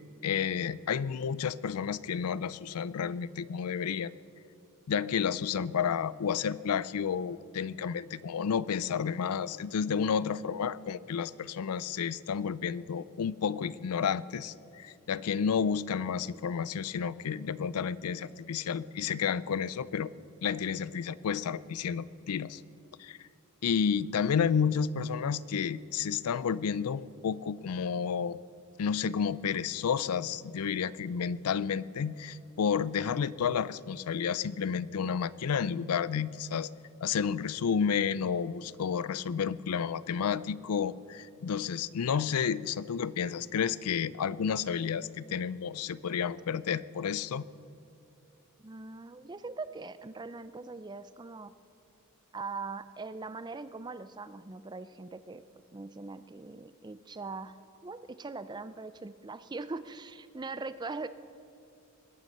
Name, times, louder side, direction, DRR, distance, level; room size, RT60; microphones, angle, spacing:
voice 1, 0.2-4.1 4.9-20.1 20.4-22.6 23.0-23.2 23.6-28.4 28.8-36.7 37.0-47.5, left 7 dB, 90° left, 19 dB, 0.4 m, -31 dB
voice 2, 48.6-51.5 52.3-55.4 55.7-57.6 57.8-61.1, right 3 dB, 20° right, 14 dB, 0.4 m, -41 dB
22.0 x 9.3 x 5.4 m, 2.7 s
head